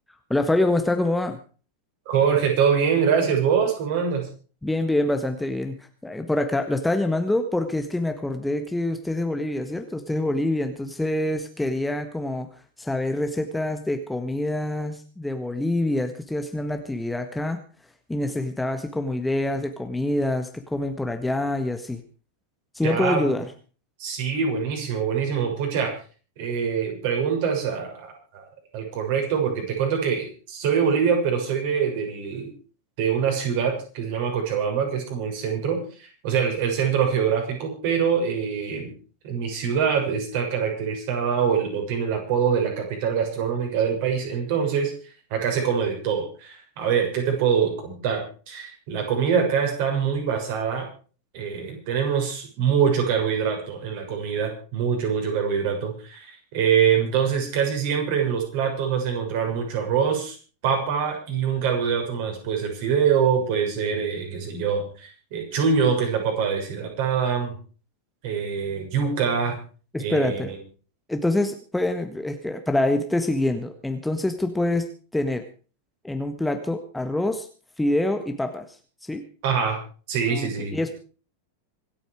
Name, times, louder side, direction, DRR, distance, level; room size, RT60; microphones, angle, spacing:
voice 1, 0.3-1.4 4.6-12.5 12.8-17.6 18.1-22.0 22.7-23.5 69.9-70.5 71.1-75.4 76.0-77.5 77.8-78.7 79.0-79.2 80.3-80.9, left 1 dB, 5° left, 6 dB, 1.7 m, -26 dB
voice 2, 2.0-4.3 22.8-23.3 24.0-25.9 26.4-28.4 28.7-32.5 33.0-38.9 39.2-44.9 45.3-50.9 51.3-60.4 60.6-67.5 68.2-69.5 70.0-70.6 79.4-79.8 80.1-80.8, right 7 dB, 50° right, 3 dB, 6.6 m, -24 dB
26.5 x 8.9 x 5.0 m, 0.39 s
figure-of-eight pair, 90°, 0 cm